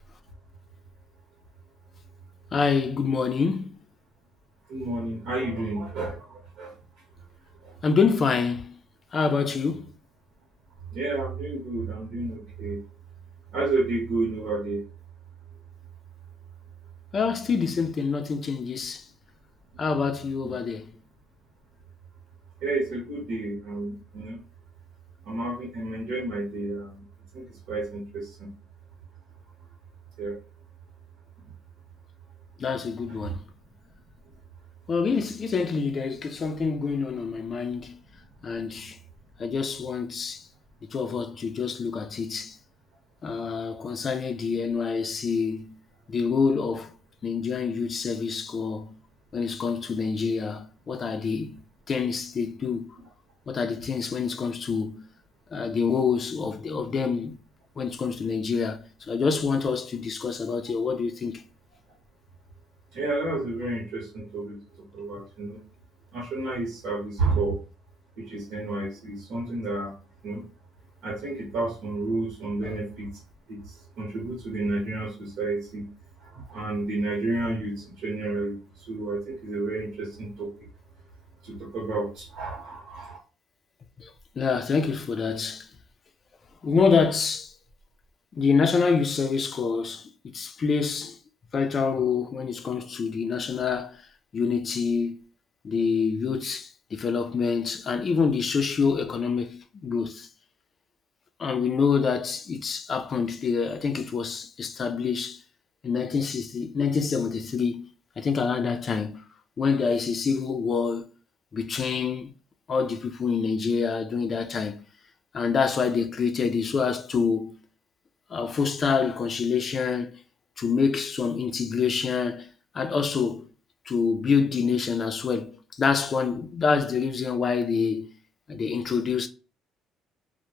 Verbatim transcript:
Hi, good morning. Good morning. How you doing? I'm doing fine. How about you? Yeah, I'm doing good. I'm doing okay. How's your day going over there? Well, still the same thing, nothing changes. How about you over there? Yeah, it's a good day. Um, you know, I'm having, I'm enjoying my day. Um, I think it's quite interesting. Yeah. That's a good one. Well, rec- recently there's something going on on my mind, and I just want the two of us to just look at it uh, concerning the N Y S C, the role of Nigerian Youth Service Corps when it comes to Nigeria. What are the things they do? What are the things when it comes to uh, the roles of the, of them when it comes to Nigeria? So I just want us to discuss about it. What do you think? Yeah, that was a very interesting topic to talk about. You know, National Youth Service Corps, which is N Y C, is something that you know I think it has some rules, some benefits. It contributes to the Nigerian society and the Nigerian youth generally. So I think it's a very interesting topic to talk about. Yeah, thank you for that. We know that the National Youth Service Corps it plays vital role when it comes to the national unity, the youth development, and even the socio-economic growth. And we know that it's happened there. I think it was established in nineteen sixty, nineteen seventy-three. I think around that time when there is a civil war between all the people in Nigeria during that time. And that's why they created it so as to uh, foster reconciliation, to make some integration, and also to build the nation as well. That's one. That's the reason why they they introduced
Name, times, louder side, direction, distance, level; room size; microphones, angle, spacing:
voice 1, 2.5-3.7 7.8-8.8 9.1-9.9 17.1-19.0 19.8-21.0 32.6-33.4 34.9-38.0 38.4-39.0 39.4-40.5 40.9-42.6 43.2-45.8 46.1-46.9 47.2-49.0 49.3-51.6 51.9-53.0 53.5-55.0 55.5-57.4 57.8-61.4 72.6-72.8 84.0-84.1 84.4-85.7 86.6-87.5 88.3-91.2 91.5-94.0 94.3-95.2 95.6-100.3 101.4-105.4 105.8-107.8 108.2-109.2 109.6-111.1 111.5-112.3 112.7-114.8 115.3-117.5 118.3-120.2 120.6-122.5 122.7-123.5 123.9-128.1 128.5-129.3, left 5 dB, 40° left, 0.4 m, -26 dB
voice 2, 4.7-6.7 10.9-12.8 13.5-14.8 20.4-20.5 22.6-24.4 25.3-27.0 27.3-28.5 30.2-30.4 62.9-64.6 64.9-65.6 66.1-67.6 68.2-69.9 70.2-70.4 71.0-73.1 73.5-73.6 74.0-75.9 76.3-78.6 78.9-80.5 81.4-83.2, right 2 dB, 75° right, 0.9 m, -30 dB
2.1 x 2.1 x 3.0 m
cardioid pair, 95°, 0 cm